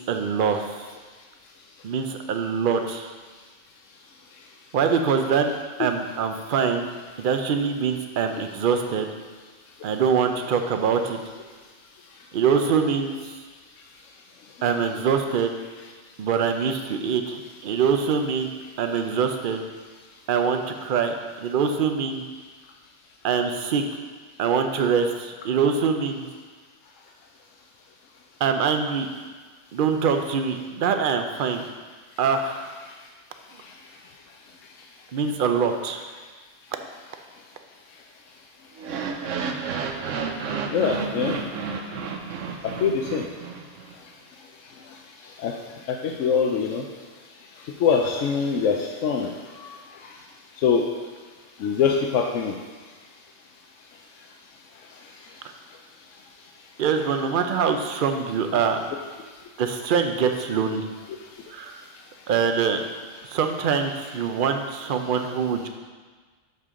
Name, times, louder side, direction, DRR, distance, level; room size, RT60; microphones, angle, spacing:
voice 1, 0.1-0.6 1.8-3.1 4.7-5.5 5.8-6.9 7.2-9.1 9.8-11.2 12.3-13.3 14.6-15.5 16.2-18.5 18.8-19.6 20.3-22.2 23.2-23.8 24.4-26.2 28.4-29.1 29.7-31.6 32.2-32.7 35.1-36.0 56.8-58.8 59.6-60.9 61.5-61.8 62.3-62.8 63.2-65.7, right 6 dB, 55° right, 6 dB, 0.7 m, -24 dB
sound 1, 38.8-43.9, right 5 dB, 85° right, 1.0 m, -31 dB
voice 2, 40.7-41.3 42.8-43.2 45.4-45.5 45.9-46.8 47.8-49.3 49.6-49.7 50.6-50.8 51.6-52.5, left 6 dB, 85° left, 1 dB, 1.0 m, -23 dB
8.2 x 6.7 x 3.7 m, 1.4 s
omnidirectional pair, 1.3 m